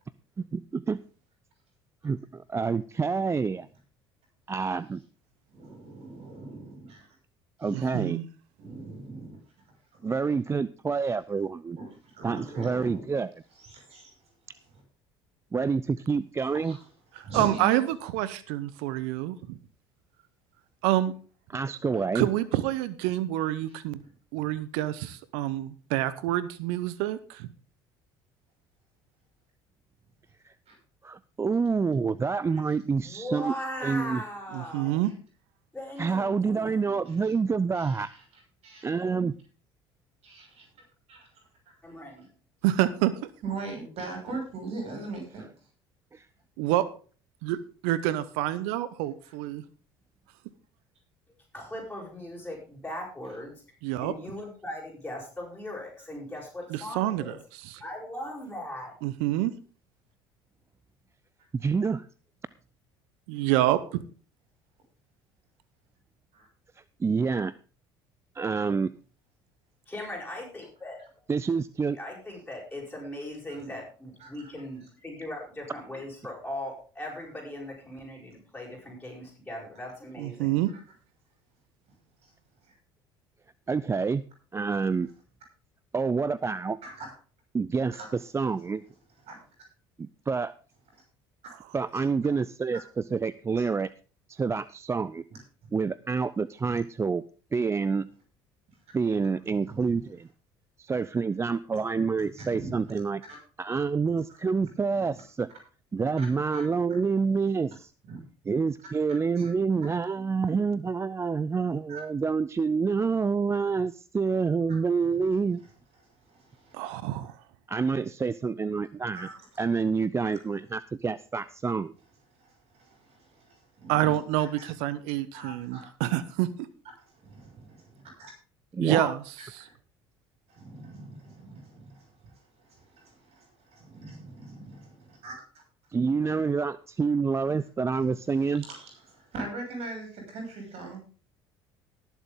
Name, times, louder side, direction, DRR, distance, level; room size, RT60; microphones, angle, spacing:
voice 1, 0.4-1.0 2.0-3.7 4.5-5.0 7.6-8.2 10.0-11.8 12.2-13.3 15.5-16.8 21.5-22.3 30.4-30.5 31.0-33.5 33.8-34.2 36.0-38.1 38.8-39.4 46.1-46.3 61.5-62.1 66.8-67.6 68.3-68.9 71.3-72.0 83.7-84.2 84.5-85.1 85.9-86.8 87.5-88.8 90.0-90.5 91.7-93.9 94.3-95.2 95.7-97.2 97.5-98.1 98.9-100.3 100.8-103.2 103.6-105.5 105.9-107.9 108.5-115.6 117.7-119.3 119.6-121.9 128.7-129.1 135.9-138.6, right 5 dB, 20° right, 18 dB, 0.5 m, -27 dB
voice 2, 5.5-7.1 8.6-9.4 9.9-10.1 11.8-11.9 12.1-13.1 13.7-14.1 16.6-16.8 17.2-17.8 24.3-24.4 30.7-30.8 32.5-32.6 37.7-38.0 38.6-38.9 40.2-40.7 41.1-41.3 43.4-45.4 49.2-49.3 66.3-66.5 74.2-74.3 82.2-82.3 86.8-87.1 88.0-88.1 89.3-89.4 96.7-96.8 99.6-100.0 102.5-102.8 103.3-103.4 104.9-105.2 106.2-106.3 106.5-106.6 108.1-108.2 109.4-109.5 111.9-112.0 115.1-115.2 116.3-116.9 119.1-119.4 122.4-124.2 124.5-124.7 125.3-125.9 127.1-128.3 129.6-129.7 130.5-135.4 138.6-141.0, right 3 dB, 50° right, 2 dB, 5.8 m, -41 dB
voice 3, 7.7-8.2 17.3-19.6 20.8-21.1 22.1-24.0 24.3-27.5 34.5-35.1 42.6-43.1 46.6-46.8 47.4-47.6 47.8-49.6 53.8-54.1 56.7-57.8 59.0-59.5 63.3-64.0 80.2-80.7 116.7-117.3 123.9-126.5 128.8-129.2 129.5-129.7, right 14 dB, 70° right, 17 dB, 0.8 m, -27 dB
voice 4, 33.0-35.0 35.7-37.0 41.8-42.3 51.5-53.6 54.0-57.4 57.8-58.9 69.9-71.0 72.0-80.6, left 1 dB, 5° left, -6 dB, 6.6 m, -39 dB
19.5 x 7.3 x 3.7 m, 0.38 s
hypercardioid pair, 60°, 13 cm